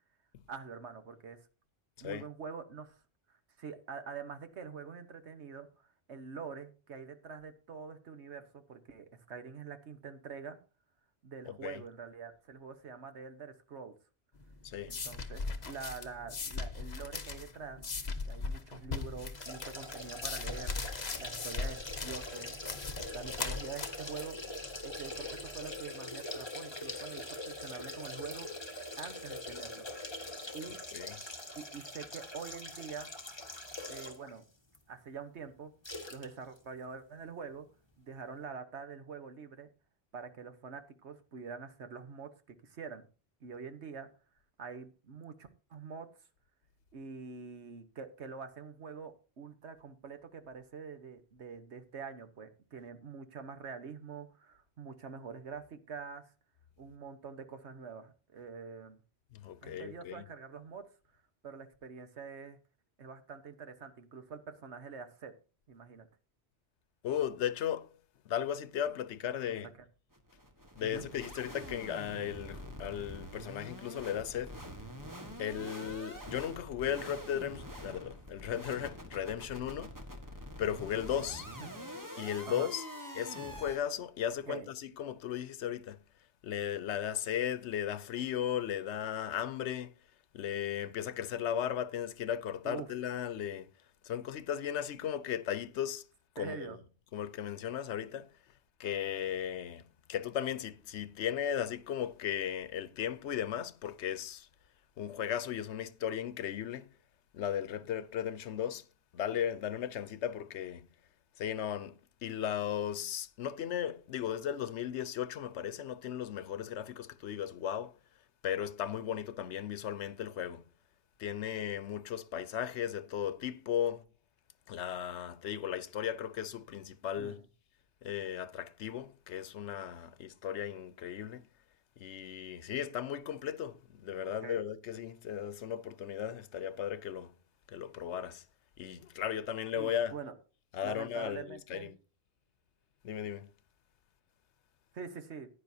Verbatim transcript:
Hazlo, hermano, porque es muy Sí. buen juego. Nos, sí, a- además de que el juego es entretenido, el lore que hay detrás de todo este universo, porque Skyrim es la quinta entrega del Ok. juego, en realidad el juego se llama The Elder Scrolls. Sí. Entonces, la, la, la- el lore que hay detrás, que hay muchos libros, mucho contenido para leer, la historia de los dioses, la mitología de este juego, eh, yo creo que eso fue lo que más me atrapó, incluso me hizo obsesionable con el juego antes de tenerlo. Y, Ok. y, y sé que hoy en día, eh, bueno, hace ya un tiempo, los desarrolladores del juego dejaron la data del juego libre para que los fanáticos pudieran hacer los mods que quisieran. Y hoy en día hay muchos mods y que, que lo hacen un juego ultra completo que parece de, de- de- de este año, pues tiene mucho más realismo, muchas mejores gráficas, un montón de cosas nuevas. Eh, Ok, es ok. tedioso descargar los mods, pero la experiencia es, es bastante interesante. Incluso al personaje le da sed, imagínate. Uh, de hecho, algo así te iba a platicar Lo de, saqué. de eso Ujú. que dijiste ahorita que a el- al personaje incluso le da sed. El, yo nunca jugué el Red Dead Redemption, el Red Dead Redemption uno, pero jugué el dos. Y el dos Ajá. es un juegazo y hace cuenta Ok. así como tú lo dijiste ahorita. Le, le da sed, le da frío, le da hambre, le empieza a crecer la barba, tienes que ir a Uf, cortártela, le... Son cositas bien así como que detallitos como, serio. como el que mencionas ahorita, que, que tú también si, si tienes así como que el tiempo y demás, porque es un juegazo y es una historia increíble, la del Red Dead Redemption dos, dale, dale una chancita porque... Sí, no. Y los... No tiene, digo, desde el dos mil dieciocho me parece, no tiene los mejores gráficos que tú digas, wow, pero está muy bonito también visualmente el juego. Tiene muchos paisajes de todo tipo. La, te digo, la historia creo que es su principal Mm. eh, atractivo, que es una historia increíble. Y sí, está muy completo. De verdad, de Ok. verdad que sí. Te das una oportunidad, estaría padre que lo, que lo probaras. Y claro, yo también le voy Y a, bueno, a dar una al lamentablemente, Skyrim. Dime, dime. sí, sí, sí.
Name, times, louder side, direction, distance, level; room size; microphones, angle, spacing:
voice 1, 0.5-1.4 2.0-3.0 3.3-10.6 11.2-13.9 14.9-22.6 23.1-24.4 24.8-28.6 29.0-29.9 30.5-30.8 31.6-33.1 33.9-34.4 34.9-35.7 36.1-37.7 38.0-39.7 40.1-42.3 42.6-43.0 43.4-44.1 44.6-46.1 46.9-56.2 56.8-59.0 59.6-60.9 61.4-62.6 63.0-65.3 65.7-66.1 69.5-69.6 70.8-71.1 81.6-81.7 82.5-82.7 84.5-84.7 92.6-92.9 96.4-96.8 127.2-127.4 134.4-134.6 139.7-140.3 140.8-141.9 144.9-145.5, right 5 dB, 80° right, 1.4 m, -45 dB
voice 2, 11.5-11.8 14.6-15.0 30.9-31.2 59.3-60.3 67.0-67.9 68.3-69.7 70.8-74.5 75.4-79.9 80.6-81.5 82.2-82.8 83.1-86.0 86.4-89.9 90.3-93.7 94.0-96.0 96.4-96.8 97.1-98.3 98.8-99.8 100.1-104.5 105.0-106.9 107.3-108.9 109.1-110.9 111.4-117.9 118.4-120.6 121.2-124.0 124.7-127.4 128.0-131.4 132.0-137.4 137.7-138.4 138.8-140.1 140.7-142.0 143.0-143.5, left 9 dB, 85° left, 1.0 m, -36 dB
sound 1, 14.4-25.7, left 4 dB, 40° left, 1.0 m, -39 dB
sound 2, 19.3-34.3 34.7-34.8 35.8-36.3 36.6-36.7, left 2 dB, 25° left, 1.6 m, -43 dB
sound 3, 70.1-83.8, equal, 20° right, 1.4 m, -46 dB
15.0 x 10.0 x 2.7 m
omnidirectional pair, 1.1 m